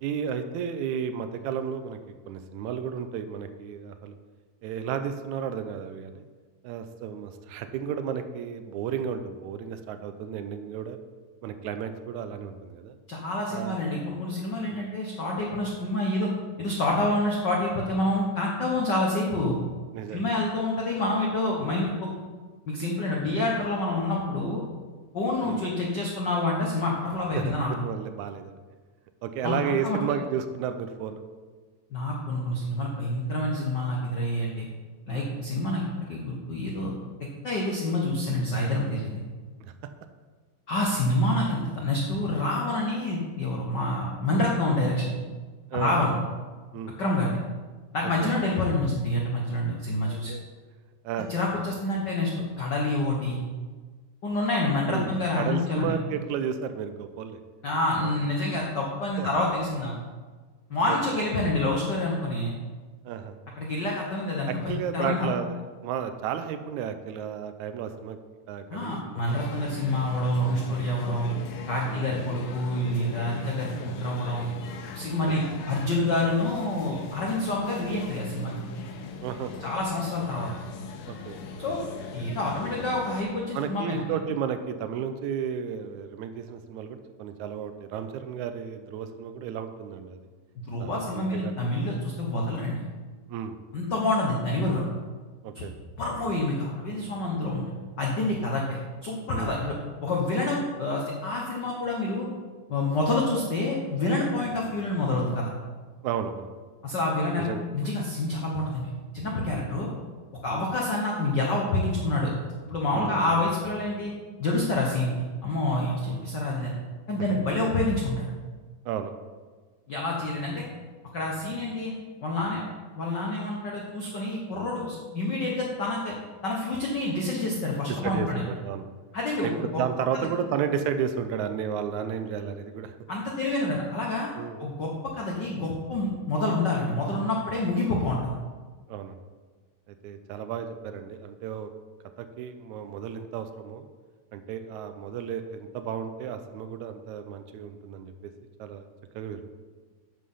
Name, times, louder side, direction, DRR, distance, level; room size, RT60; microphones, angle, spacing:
voice 1, 0.0-2.0 2.3-4.1 4.6-6.3 6.6-11.0 11.4-13.0 13.5-13.8 14.7-14.8 19.9-20.2 25.4-25.6 27.4-28.5 29.2-31.2 35.1-35.3 39.6-39.7 45.7-46.0 46.7-46.9 48.2-48.3 50.0-50.4 51.0-51.3 54.9-57.4 58.0-58.2 59.2-59.3 60.9-61.0 63.1-63.4 64.5-65.6 65.8-68.2 68.5-69.2 70.4-70.8 71.9-72.1 75.2-75.4 79.2-79.7 81.1-81.4 83.5-90.2 90.8-91.6 93.3-93.6 95.4-95.7 99.3-99.5 106.0-106.5 107.4-107.7 109.5-109.7 110.5-110.7 112.9-113.3 116.1-116.3 118.9-119.1 127.9-128.8 129.4-133.0 134.4-134.6 138.9-139.2 140.0-141.7 142.2-143.9 144.3-148.3 148.6-148.9 149.2-149.4, right 8 dB, 80° right, 9 dB, 1.8 m, -33 dB
voice 2, 13.1-16.3 16.6-19.6 20.1-22.1 22.7-24.6 25.1-27.7 29.4-30.0 31.9-34.7 35.1-36.9 37.4-39.2 40.7-45.2 45.7-46.1 47.0-47.4 47.9-50.3 51.3-52.3 52.6-53.4 54.2-56.0 57.6-59.9 60.7-62.5 63.6-65.3 68.7-71.3 71.7-74.4 74.9-78.5 79.6-80.5 81.6-81.8 82.1-84.0 90.7-92.8 93.7-94.9 95.5-95.6 96.0-97.6 98.0-99.8 100.0-102.3 102.7-105.5 106.8-107.5 107.7-109.9 110.4-112.3 112.7-114.1 114.4-115.1 115.4-116.7 117.1-118.3 119.9-120.6 121.1-121.9 122.2-122.6 123.0-126.1 126.4-128.4 129.1-129.8 130.4-130.5 133.1-134.3 134.6-138.4, left 2 dB, 65° left, -2 dB, 1.0 m, -27 dB
sound 1, 69.3-83.2, left 4 dB, 85° left, 2.7 m, -40 dB
8.5 x 7.5 x 5.6 m, 1.4 s
omnidirectional pair, 3.8 m